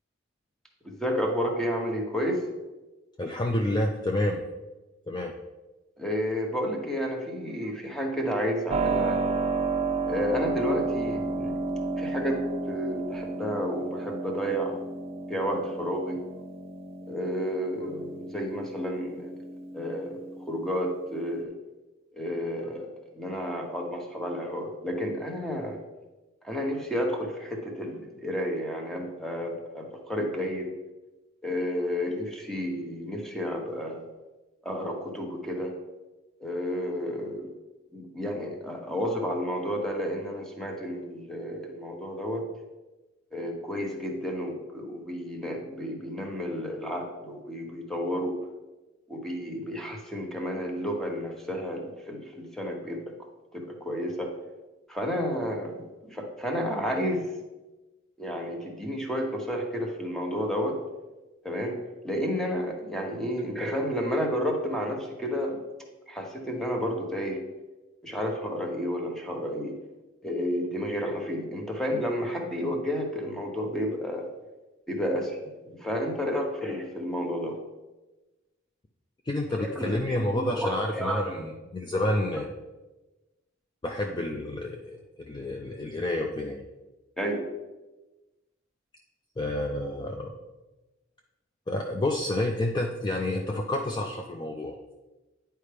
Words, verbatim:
ازيك؟ اخبارك ايه؟ عامل ايه؟ كويس. الحمد لله، تمام تمام. أه بقول لك ايه، انا في في حاجه كده عايز اعملها. أه انا دلوقتي في حاجات آه، بحبها وبحب اضيع فيها وقت فراغي. أه زي مثلا أه خروجات، أه آه، ان انا اقعد مع اصحابي على القهوه. لكن انا انا نفسي ادخل في حته ال- القرايه، يعني ابقى ابقى قارئ جيد. أه نفسي نفسي ابقى اقرا كتب وكده. آه، يعني أواظب على الموضوع ده، لأن أنا سمعت إن ال- الموضوع دوت آه، كويس جدا، وبينمي العقل وبيطوره، وبيحسن كمان اللغة نفسها في في لسانك، بيبقى بتبقى كويسة. فأنا ف- فأنا عايز يعني تديني شوية نصايح كده في الموضوع دوت. تمام، لأن أنا يعني إيه، أنت فاهم، لما أنا جربت مع نفسي كده حسيت إن أنا برضو تايه، مش عارف هقرا ايه ولا مش هقرا ايه. إيه، دماغي رايحه فين؟ انت فاهم، لما حد يوجهك الموضوع بيبقى بيبقى اسهل. فانت رايك في ال- في الموضوع ده؟ اكيد انت بتكلمني الموضوع ده عشان عارف ان انا من من زمان بحب ال- ال- ال- القرايه وكده يعني. ايوه. ف- فبص، هي انت يعني انت فكرت صح في الموضوع.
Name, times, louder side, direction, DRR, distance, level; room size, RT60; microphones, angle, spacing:
voice 1, 1.0-2.4 6.0-9.2 10.1-11.6 12.0-12.4 12.7-14.8 15.3-16.2 17.1-19.3 19.7-21.5 22.1-25.8 26.4-30.7 31.4-34.0 34.6-35.7 36.4-37.5 37.9-42.4 43.3-48.4 49.1-53.0 53.5-54.3 54.9-57.2 58.2-60.8 61.4-61.8 62.0-65.6 66.1-67.4 68.0-69.8 70.2-74.3 74.9-75.4 75.6-77.6 79.6-81.4 87.2-87.4, equal, ahead, 1 dB, 1.0 m, -31 dB
voice 2, 3.2-4.4 5.1-5.3 79.3-82.5 83.8-86.7 89.4-90.3 91.7-94.8, left 1 dB, 20° left, 2 dB, 0.4 m, -29 dB
Keyboard (musical), 8.7-21.4, right 3 dB, 30° right, 0.5 m, -32 dB
9.7 x 4.5 x 3.4 m, 1.1 s
head